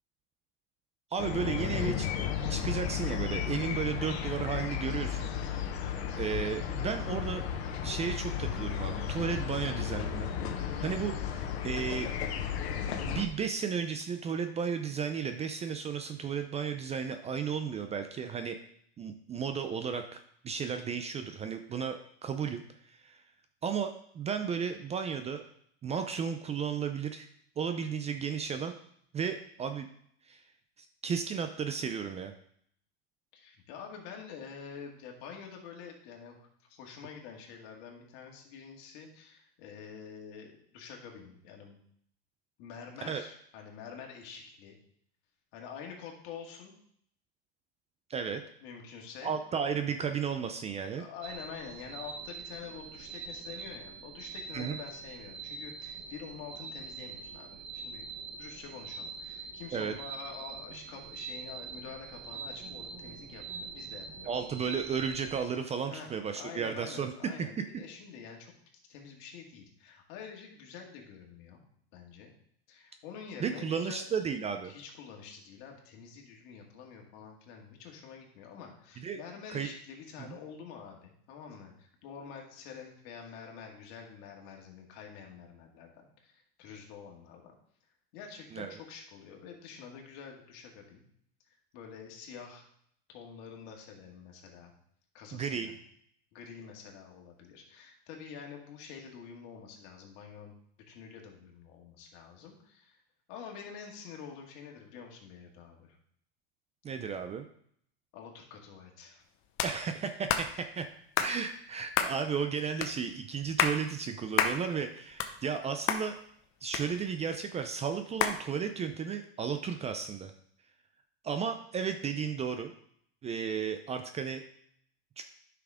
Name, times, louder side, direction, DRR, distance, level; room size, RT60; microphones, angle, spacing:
voice 1, 1.1-5.3 5.8-7.4 7.8-10.3 10.8-12.1 13.1-18.6 19.0-23.2 23.6-25.5 25.8-27.3 27.6-28.7 29.1-29.9 30.3-30.4 30.8-32.3 43.1-43.2 48.1-48.4 49.2-51.0 54.5-54.8 59.7-59.9 64.3-67.1 67.4-67.5 73.4-74.7 79.0-79.2 79.5-79.7 80.2-80.3 88.5-88.8 95.3-95.7 106.8-107.5 109.6-110.9 111.2-116.1 116.6-120.3 121.2-122.7 123.2-124.4 125.2-125.3, right 6 dB, 20° right, 8 dB, 0.5 m, -34 dB
sound 1, 1.2-13.3, left 8 dB, 80° left, 1.1 m, -34 dB
voice 2, 33.3-41.8 42.6-44.8 45.5-46.7 48.6-49.3 51.0-58.1 58.4-64.5 65.9-66.1 66.4-68.5 68.9-71.6 71.9-72.3 72.7-74.0 74.6-87.5 88.1-91.0 91.7-92.6 93.1-94.7 95.1-95.7 96.3-100.6 100.9-103.0 103.3-106.0 108.1-109.2, left 6 dB, 55° left, 1 dB, 2.1 m, -47 dB
sound 2, 51.2-65.4, right 5 dB, 35° right, 1.0 m, -44 dB
sound 3, 109.6-109.7 110.3-110.5 111.2-111.3 111.9-112.2 112.8-112.9 113.4-113.8 114.4-114.6 115.0-115.6 115.9-116.0 116.7-117.3 118.2-118.4, left 8 dB, 40° left, 0.9 m, -28 dB
9.6 x 5.9 x 3.6 m, 0.67 s
supercardioid pair, 120°, 32 cm